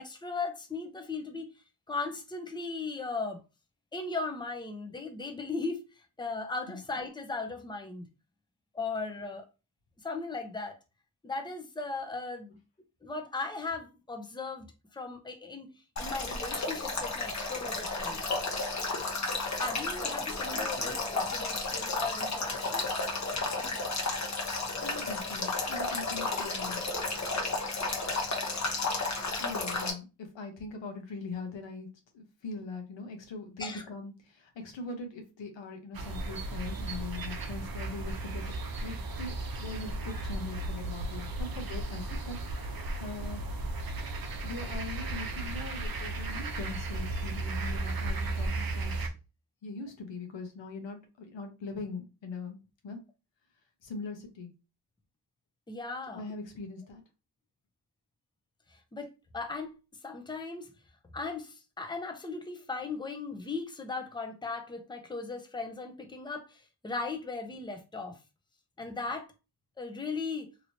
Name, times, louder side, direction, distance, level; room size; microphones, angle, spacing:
voice 1, 0.0-1.5 1.9-3.4 3.9-5.8 6.2-8.0 8.7-9.5 10.0-10.8 11.2-12.5 13.0-14.7 14.9-18.2 19.6-22.9 33.6-33.8 55.7-56.2 58.9-59.7 60.0-60.7 61.1-68.2 68.8-69.3 69.8-70.5, left 3 dB, 10° left, 0.7 m, -37 dB
Male speech man speaking / Stream / Trickle dribble, 16.0-29.9, left 3 dB, 40° left, 1.0 m, -32 dB
voice 2, 24.8-26.8 29.4-38.6 38.8-44.0 44.4-49.1 49.6-52.6 52.8-53.0 53.8-54.5 56.1-57.0, left 3 dB, 85° left, 0.9 m, -41 dB
sound 1, 35.9-49.1, right 2 dB, 55° right, 0.7 m, -35 dB
3.0 x 3.0 x 2.7 m
cardioid pair, 55°, 43 cm